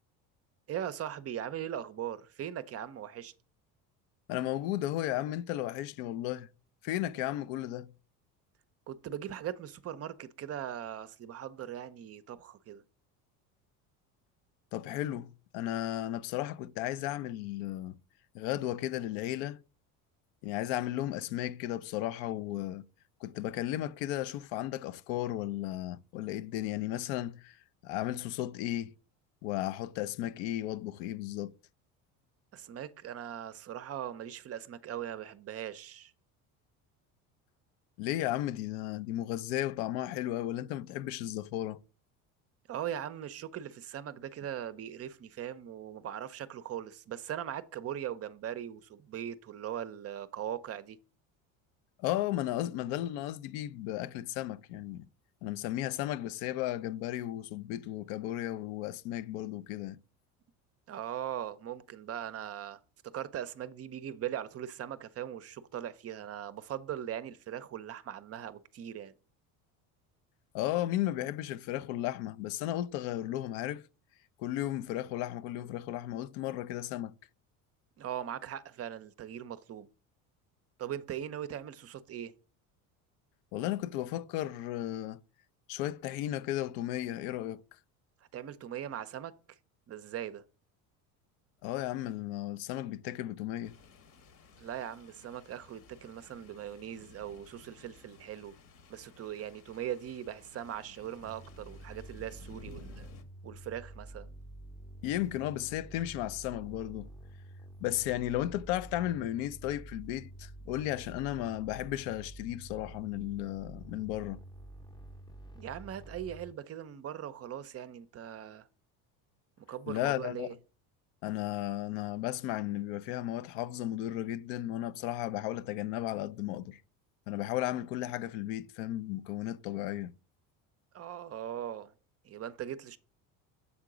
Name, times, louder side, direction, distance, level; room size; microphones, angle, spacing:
voice 1, 0.7-3.3 8.9-12.8 32.5-36.1 42.7-51.0 60.9-62.8 63.1-69.1 78.0-79.9 80.8-82.3 88.3-89.6 89.9-90.4 94.6-98.6 98.9-103.1 103.4-104.3 115.5-118.7 119.6-120.5 130.9-131.9 132.2-133.0, right 10 dB, 35° right, 0.5 m, -40 dB
voice 2, 4.3-6.5 6.8-7.9 14.7-18.0 18.3-19.6 20.4-22.9 23.2-28.9 29.4-31.6 38.0-41.8 52.0-55.1 55.4-60.0 70.5-73.8 74.4-77.1 83.5-85.2 85.7-87.6 91.6-93.8 105.0-107.1 107.8-114.4 119.9-120.5 121.2-126.8 127.3-130.1, left 13 dB, 70° left, 0.6 m, -34 dB
sound 1, 93.6-103.2, left 4 dB, 45° left, 1.1 m, -56 dB
sound 2, 101.2-116.5, right 1 dB, 10° left, 0.7 m, -49 dB
7.2 x 3.7 x 4.8 m
supercardioid pair, 95°, 43 cm